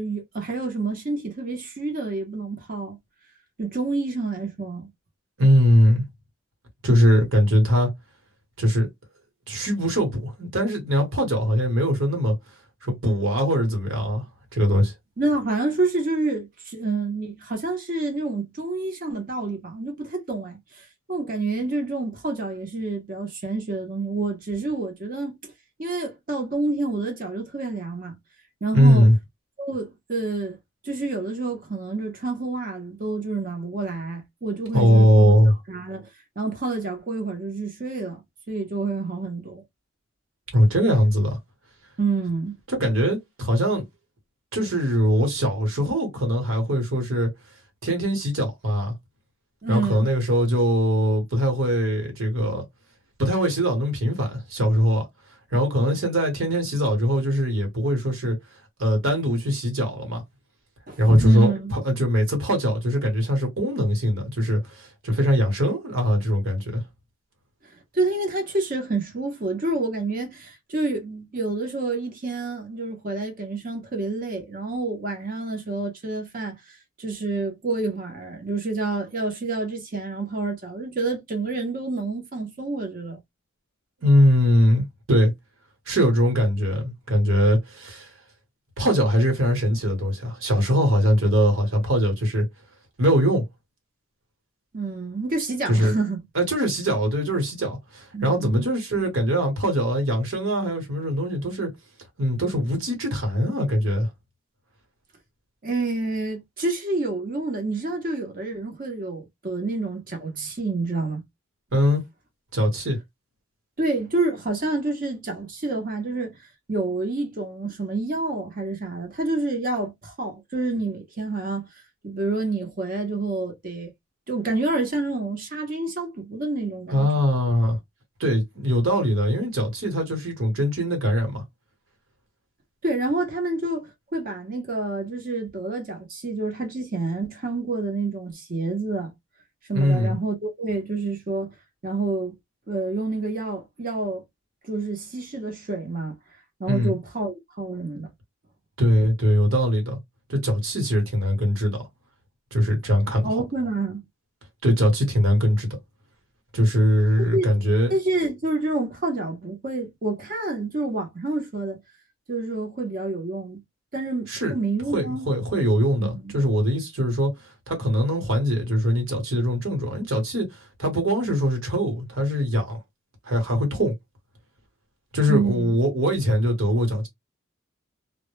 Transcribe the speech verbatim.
有还有什么身体特别虚的也不能泡，就中医上来说。嗯，就是感觉它就是虚不受补，但是你要泡脚好像也没有说那么说补啊或者怎么样啊，这个东西。那好像说是就是，嗯、你好像是那种中医上的道理吧，我就不太懂哎。那我感觉就是这种泡脚也是比较玄学的东西。我只是我觉得，因为到冬天我的脚就特别凉嘛，然后嗯就呃，就是有的时候可能就穿厚袜子都就是暖不过来，我就会就是泡个脚哦啥的，然后泡了脚过一会儿就去睡了，所以就会好很多。哦这个样子的，嗯。就感觉好像就是我小时候可能还会说是天天洗脚嘛，然后可能那嗯。个时候就不太会这个，不太会洗澡那么频繁，小时候啊，然后可能现在天天洗澡之后，就是也不会说是呃单独去洗脚了嘛，然后就说嗯。泡，呃就每次泡脚就是感觉像是功能性的，就是就非常养生啊这种感觉。对，因为它确实很舒服，就是我感觉就是有有的时候一天就是回来感觉身上特别累，然后晚上的时候吃的饭，就是过一会儿就睡觉，要睡觉之前然后泡会儿脚，就觉得整个人都能放松，我觉得。嗯，对，是有这种感觉，感觉泡脚还是个非常神奇的东西啊。小时候好像觉得好像泡脚就是没有用，嗯，就洗脚。就是呃就是洗脚，对，就是洗脚。然后怎么就是感觉啊泡脚啊养生啊，还有什么这种东西都是嗯都是无稽之谈啊，感觉。诶，其实有用的，你知道，就有的人会有的那种脚气，你知道吗？嗯，脚气。对，就是好像就是脚气的话，就是有一种什么药还是啥的，它就是要泡，就是你每天好像，就比如说你回来之后得，就感觉有点像那种杀菌消毒的那种感觉。啊，对，有道理的，因为脚气它就是一种真菌的感染嘛。对，然后他们就会把那个就是得了脚气，就是他之前穿过的那种鞋子啊什么的，然嗯后都会就是说，然后呃用那个药药就是稀释的水嘛，然后就嗯，泡一泡什么的。对对，有道理的。这脚气其实挺难根治的，就是这样看的哦，话，会吗？对，脚气挺难根治的，就是感觉但是就是这种泡脚不会，我看就是网上说的，就是说会比较有用，但是会是没用会吗？会会有用的。就是我的意思就是说，它可能能缓解，就是说你脚气的这种症状。你脚气它不光是说是臭，它是痒，还还会痛。就是嗯。我我以前就得过脚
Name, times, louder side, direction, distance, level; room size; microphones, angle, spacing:
voice 1, 0.0-3.0 3.6-4.9 15.2-25.4 25.8-28.2 28.6-29.0 29.6-30.6 30.8-35.3 35.7-36.1 36.4-38.2 38.5-39.6 42.0-42.5 49.6-50.1 60.9-61.8 67.9-76.6 77.0-83.2 94.7-96.2 98.1-98.7 105.6-111.2 113.8-116.4 116.7-121.7 122.0-123.9 124.3-127.1 132.8-139.1 139.7-141.5 141.8-142.3 142.7-144.2 144.7-146.2 146.6-148.1 153.2-154.0 157.3-157.5 157.9-161.8 162.3-163.6 163.9-165.3 166.0-166.3 175.3-175.7, right 3 dB, 45° right, 0.7 m, -28 dB
voice 2, 5.4-6.1 6.8-7.9 8.6-8.9 9.5-12.3 12.8-14.2 14.5-14.9 28.7-29.1 34.7-35.5 40.5-41.4 42.7-43.8 44.5-47.3 47.8-48.9 49.7-52.6 53.2-55.1 55.5-58.4 58.8-60.2 61.0-66.8 84.0-85.3 85.9-88.1 88.8-92.5 93.0-93.4 95.7-95.9 96.3-101.7 102.2-104.1 111.7-112.0 112.5-113.0 126.9-127.8 128.2-131.4 139.7-140.2 146.7-147.0 148.8-150.0 150.3-151.8 152.5-153.4 154.6-155.7 156.5-157.9 164.3-164.5 164.9-167.3 167.7-170.5 170.8-172.8 173.3-173.9 175.1-177.1, equal, 80° right, 1.1 m, -21 dB
2.1 x 2.0 x 2.9 m
head